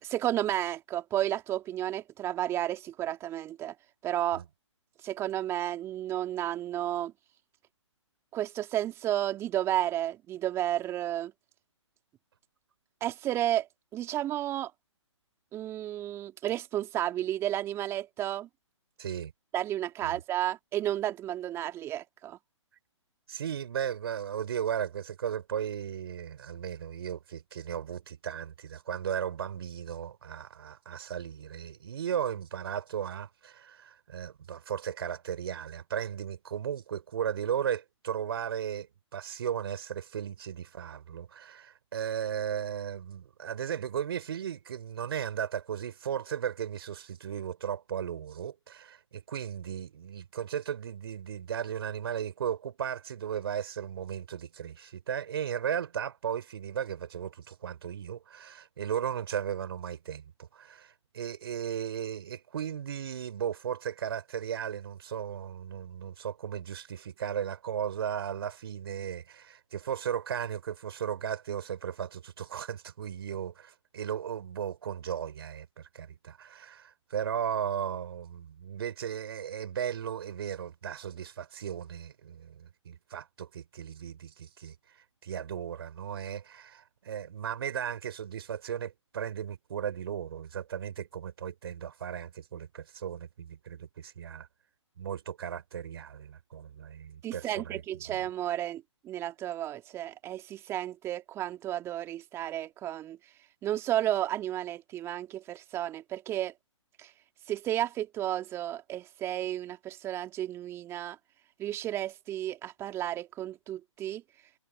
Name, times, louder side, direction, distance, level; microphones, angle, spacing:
voice 1, 0.0-3.7 4.0-4.4 5.0-7.1 8.3-11.3 13.0-13.7 13.9-14.7 15.5-18.5 19.5-22.4 97.2-103.2 103.6-106.5 107.0-107.1 107.5-111.2 111.6-114.2, right 12 dB, 15° right, 2.4 m, -32 dB
voice 2, 19.0-19.3 20.0-20.2 23.3-84.8 85.2-94.5 95.0-98.3, right 9 dB, 50° right, 4.5 m, -36 dB
figure-of-eight pair, 135°, 16 cm